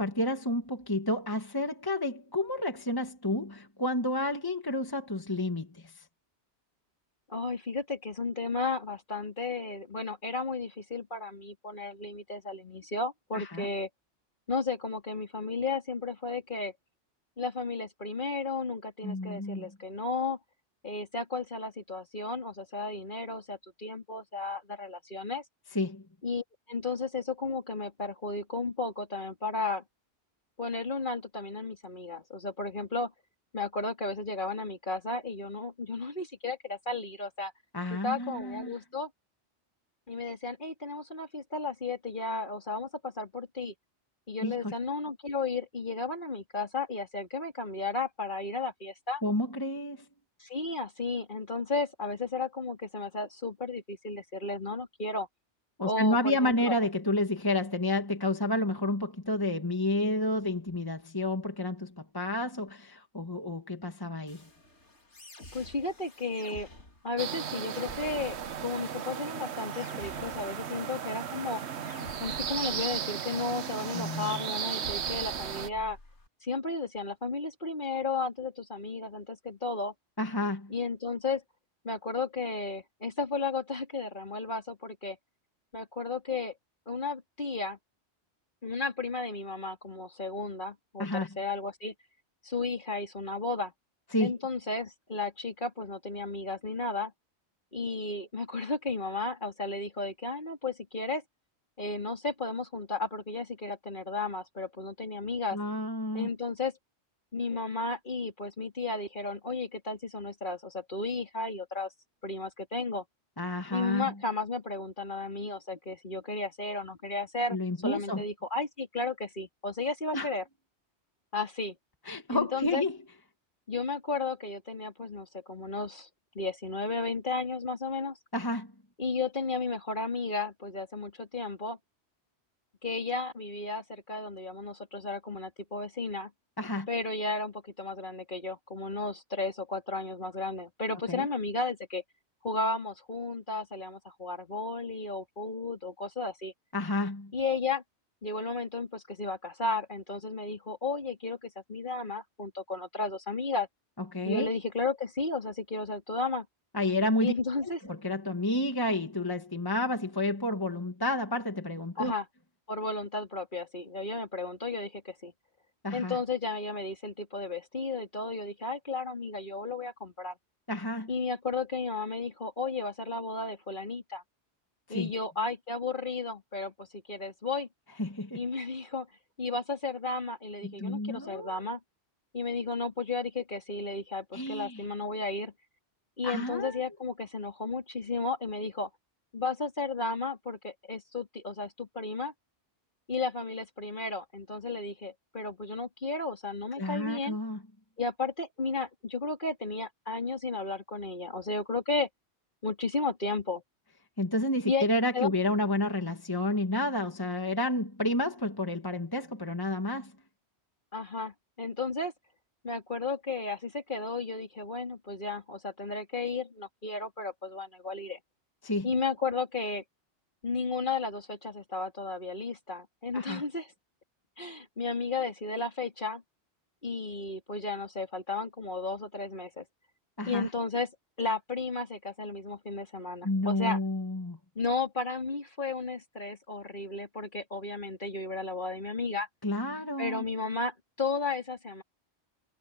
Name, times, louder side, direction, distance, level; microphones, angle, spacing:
voice 1, 0.0-6.0 13.3-13.7 19.0-19.7 25.7-26.0 37.7-38.8 44.4-44.7 49.2-50.0 55.8-64.5 73.9-74.4 80.2-80.7 91.0-91.3 94.1-94.3 105.5-106.3 113.4-114.1 117.5-118.2 120.1-120.3 122.1-123.0 128.3-128.7 136.6-136.9 141.1-141.3 146.7-147.3 154.1-154.5 156.7-157.3 157.6-162.1 165.8-166.2 170.7-171.1 174.9-175.1 178.0-178.4 180.6-181.6 184.3-184.9 186.2-186.8 196.8-197.6 204.2-210.1 218.6-218.9 223.1-223.4 230.2-230.5 233.2-234.4 239.4-240.2, left 1 dB, 20° left, 1.7 m, -30 dB
voice 2, 7.3-13.9 14.5-16.7 17.4-20.4 20.8-25.4 26.2-29.8 30.6-33.1 33.5-37.5 37.9-39.1 40.1-43.7 44.3-49.2 50.4-55.3 55.8-56.7 65.5-66.7 67.0-71.6 72.2-76.0 76.4-79.9 80.7-81.4 81.8-85.2 85.7-86.5 86.9-87.8 88.6-91.9 92.4-93.7 94.2-97.1 97.7-101.2 101.8-105.6 106.1-106.7 107.3-111.9 112.2-113.0 113.7-117.6 117.8-120.4 121.3-121.8 122.3-122.8 123.7-126.1 126.4-128.2 129.0-131.8 132.8-136.3 136.9-142.0 142.4-146.5 147.3-147.8 148.2-153.7 154.2-156.5 157.2-157.8 162.0-162.3 162.7-165.3 165.9-170.3 171.1-174.2 174.9-177.7 178.3-179.1 179.4-181.8 182.3-185.5 186.2-188.9 189.3-192.3 193.1-197.4 198.0-202.1 202.6-203.6 204.6-204.8 205.1-205.3 210.9-212.1 212.6-218.2 218.8-219.8 220.4-223.7 224.4-226.2 226.8-229.6 230.3-230.9 231.2-233.8 234.6-239.3 240.0-241.8, left 3 dB, 45° left, 3.5 m, -33 dB
sound 1, 64.3-76.3, left 1 dB, 80° left, 3.8 m, -51 dB
sound 2, 67.2-75.7, right 8 dB, 75° right, 1.2 m, -36 dB
omnidirectional pair, 1.2 m